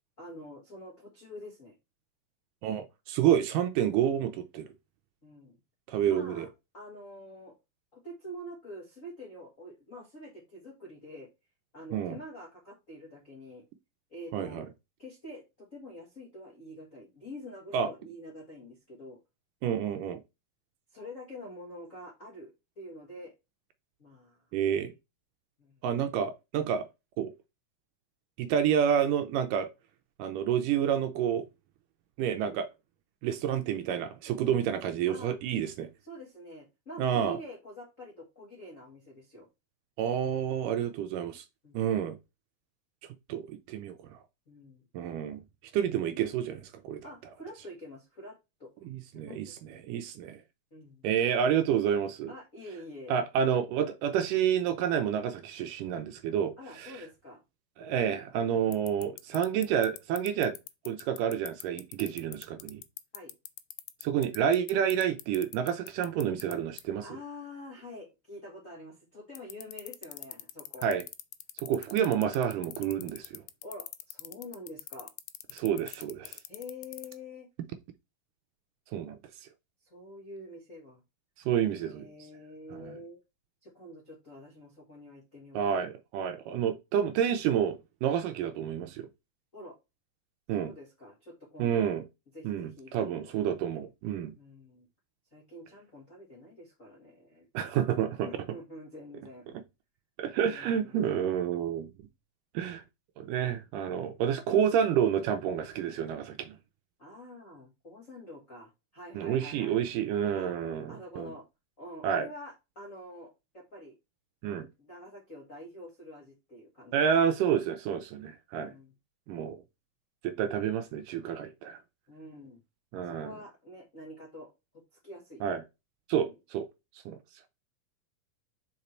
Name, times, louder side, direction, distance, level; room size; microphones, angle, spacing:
voice 1, 0.2-1.7 5.2-5.6 6.0-6.5 6.7-7.5 7.9-11.3 11.7-13.6 14.1-14.7 15.0-19.2 20.9-23.3 24.0-24.4 24.7-24.8 25.6-25.8 32.4-32.6 35.1-35.4 36.0-39.5 41.6-41.8 44.5-44.9 47.0-48.7 49.1-49.6 50.7-51.1 52.3-53.2 56.6-57.4 63.1-63.3 67.0-70.9 73.6-75.1 76.5-77.5 79.8-81.0 81.6-83.2 83.6-85.8 86.2-86.3 88.3-88.5 89.5-89.8 90.6-91.9 92.3-93.3 94.4-94.9 95.3-97.4 98.2-99.6 100.4-101.0 107.0-109.8 110.3-110.6 110.9-111.4 111.8-113.9 114.6-117.3 118.6-118.9 122.1-122.6 123.0-124.5 124.9-125.4 126.2-126.3, left 1 dB, 40° left, 1.1 m, -47 dB
voice 2, 2.6-4.7 5.9-6.5 11.9-12.2 14.3-14.6 17.7-17.9 19.6-20.2 24.5-24.9 25.8-26.8 27.2-27.3 28.4-29.7 30.2-31.4 32.2-32.7 33.2-35.9 37.0-37.4 40.0-41.5 41.7-42.2 43.3-44.2 44.9-45.4 45.7-47.0 48.9-50.4 51.0-52.3 53.1-56.9 57.8-60.6 60.9-62.8 64.0-67.0 70.8-71.0 71.6-73.4 75.5-76.4 78.9-79.2 81.5-82.1 82.7-83.0 85.5-89.1 90.5-90.7 91.6-92.0 92.4-94.3 97.5-98.3 100.2-101.9 102.5-102.8 103.2-106.6 109.2-111.3 112.0-112.3 114.4-114.7 116.9-118.7 119.3-119.6 120.2-121.8 122.9-123.3 125.4-125.6 126.1-126.7 127.1-127.2, right 9 dB, 75° right, 2.1 m, -29 dB
sound 1, 58.7-66.5 66.8-66.9 69.4-77.1, left 16 dB, 85° left, 2.3 m, -41 dB
5.4 x 5.0 x 4.3 m
omnidirectional pair, 4.1 m